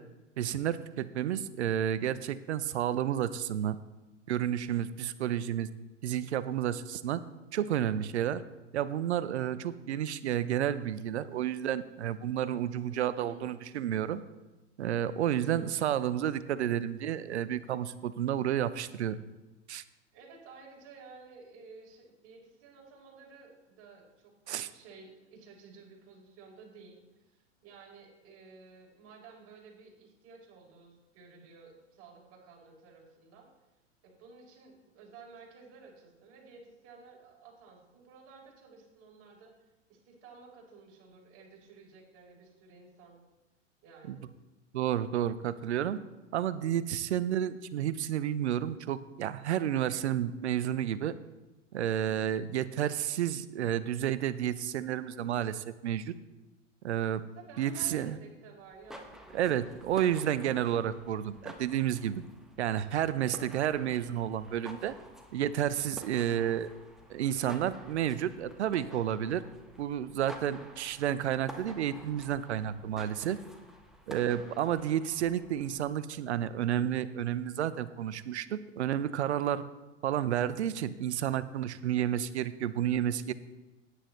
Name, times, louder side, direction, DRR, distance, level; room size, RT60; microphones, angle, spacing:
voice 1, 0.4-3.8 4.3-5.7 6.0-7.2 7.5-8.4 8.7-14.2 14.8-19.2 19.7-19.8 24.5-24.7 44.1-44.2 44.7-46.0 46.3-51.1 51.7-56.1 56.8-57.2 57.6-58.2 59.3-62.2 62.6-64.9 65.3-66.7 67.1-69.4 69.8-73.4 74.1-79.6 80.0-83.3, right 10 dB, 60° right, 15 dB, 0.8 m, -31 dB
voice 2, 12.9-13.5 15.4-15.7 20.1-33.5 34.0-39.5 39.9-43.2 43.8-44.3 57.3-60.3, right 4 dB, 40° right, -2 dB, 4.4 m, -53 dB
sound 1, 58.6-76.0, equal, ahead, 1.2 m, -50 dB
16.5 x 9.7 x 3.2 m, 1.1 s
figure-of-eight pair, 95°, 38 cm